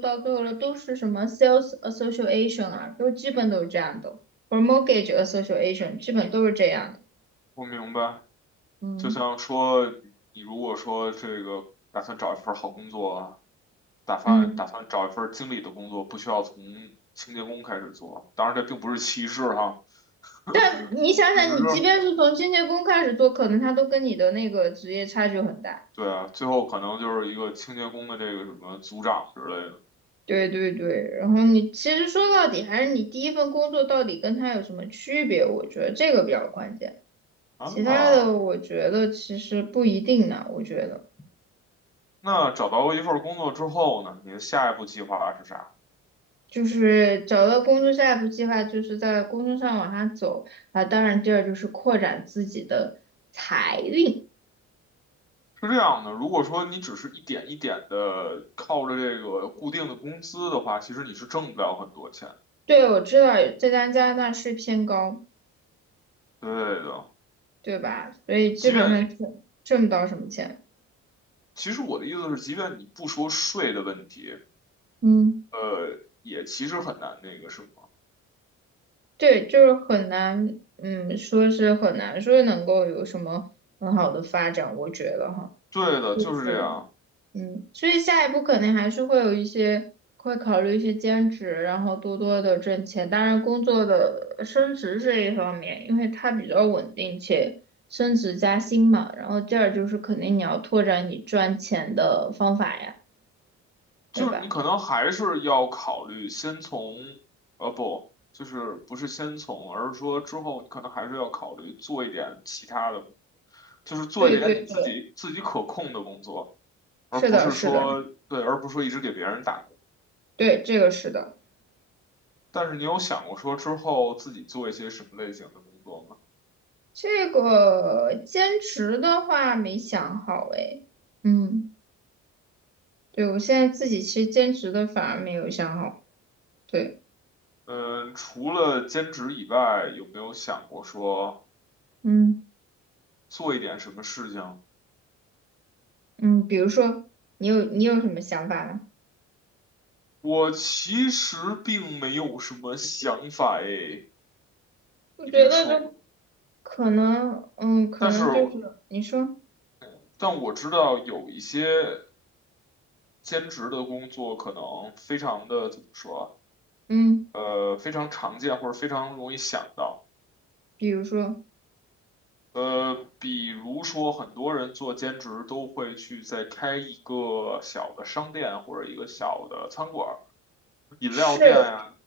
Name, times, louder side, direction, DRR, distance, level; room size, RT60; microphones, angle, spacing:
voice 1, 0.0-4.2 4.5-7.0 8.8-9.1 14.3-14.6 20.5-25.8 30.3-36.9 37.7-41.0 46.5-52.9 53.3-54.2 62.7-65.2 67.6-69.1 69.7-70.5 75.0-75.4 79.2-83.4 83.8-85.5 86.2-86.7 87.3-89.8 90.2-97.5 97.9-102.9 104.2-104.4 114.2-114.9 117.1-117.9 120.4-121.2 127.0-130.8 131.2-131.6 133.2-135.9 136.7-136.9 142.0-142.4 146.2-147.0 147.4-148.8 155.2-155.8 156.7-158.6 158.9-159.3 166.9-167.2 170.8-171.3 181.1-181.6, right 5 dB, 35° right, 8 dB, 2.1 m, -22 dB
voice 2, 7.6-8.2 9.0-9.9 10.3-11.6 11.9-13.3 14.1-16.9 17.2-19.7 20.2-20.9 21.3-21.8 26.0-29.8 37.6-38.3 42.2-45.7 55.6-62.3 66.4-67.0 68.6-69.0 71.6-74.4 75.5-76.0 76.2-77.7 85.7-86.8 104.1-107.2 107.6-108.0 108.4-113.0 113.5-114.5 114.8-116.5 117.1-119.6 122.5-125.5 125.9-126.1 137.7-141.4 143.3-144.5 150.2-154.0 155.3-155.8 158.0-158.5 159.8-162.0 163.2-166.3 167.3-170.0 172.5-180.2 181.0-181.8, left 2 dB, 10° left, 5 dB, 3.2 m, -29 dB
19.0 x 10.5 x 2.4 m, 0.26 s
cardioid pair, 90°, 30 cm